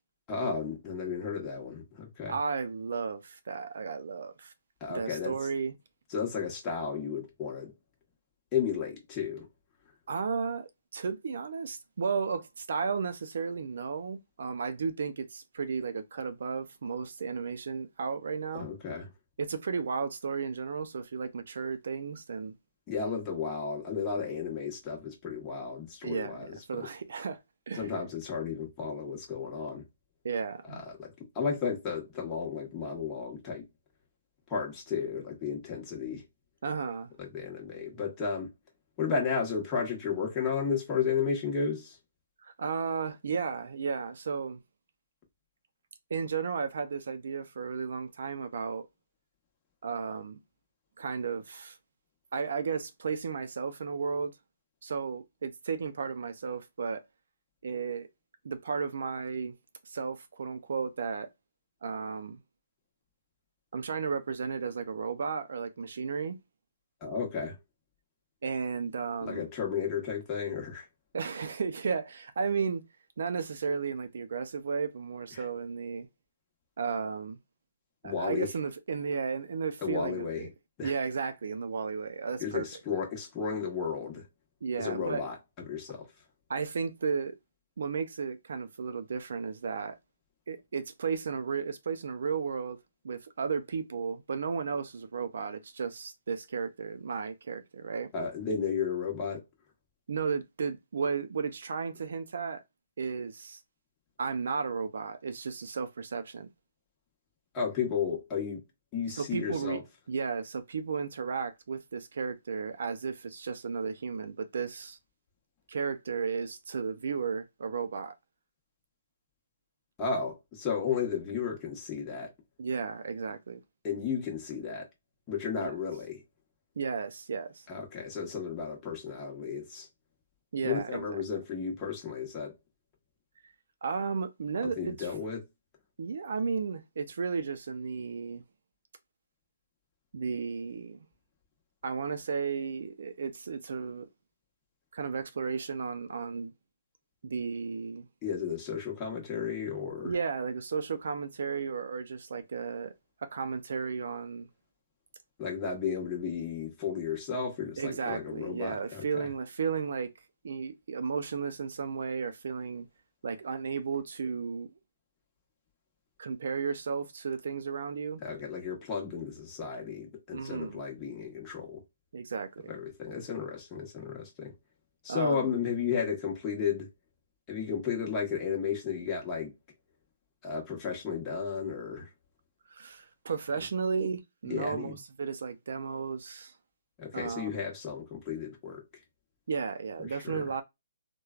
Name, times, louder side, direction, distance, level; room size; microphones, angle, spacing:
voice 1, 0.3-2.3 4.8-5.4 6.1-7.7 8.5-9.5 18.5-19.1 22.9-26.9 27.8-29.9 30.7-33.7 34.5-36.3 37.2-38.5 39.0-42.0 67.0-67.6 69.2-70.9 78.0-78.5 79.8-80.5 80.8-80.9 82.4-84.2 84.8-86.1 98.1-99.4 107.5-108.6 108.9-109.8 120.0-122.3 123.8-124.9 125.3-126.2 127.7-129.9 130.6-132.6 134.6-135.4 148.2-150.1 155.4-159.3 168.2-171.8 172.7-174.5 175.0-176.9 177.5-179.5 180.4-182.1 183.6-183.7 184.5-185.0 187.0-188.8 190.0-190.5, left 6 dB, 20° left, 1.0 m, -33 dB
voice 2, 2.3-4.5 4.9-5.7 10.1-18.7 19.4-22.5 26.0-27.4 27.7-27.9 30.2-30.8 36.6-37.1 42.4-44.6 46.1-48.9 49.8-50.4 51.0-51.8 52.3-54.4 54.8-57.0 57.6-58.1 58.4-59.5 59.9-61.3 61.8-62.4 63.7-66.4 68.4-69.5 71.1-72.8 73.2-76.1 76.8-77.4 78.0-80.5 80.8-82.6 84.6-85.2 86.5-87.4 87.8-90.0 90.5-92.8 93.0-98.1 100.1-102.6 103.0-103.6 104.2-106.5 109.2-109.8 110.1-115.0 115.7-118.1 122.6-123.6 125.6-125.7 126.8-127.7 130.5-131.0 133.8-135.1 136.0-138.4 140.1-141.0 141.8-144.1 144.9-146.5 147.2-148.1 150.0-152.9 153.2-154.5 157.8-160.1 160.4-162.9 163.2-164.7 166.2-168.2 170.3-170.8 172.1-172.7 175.1-175.5 182.7-186.5 187.1-187.5 189.5-190.6, right 5 dB, 65° right, 0.4 m, -34 dB
3.1 x 2.2 x 2.4 m
hypercardioid pair, 155°, 0 cm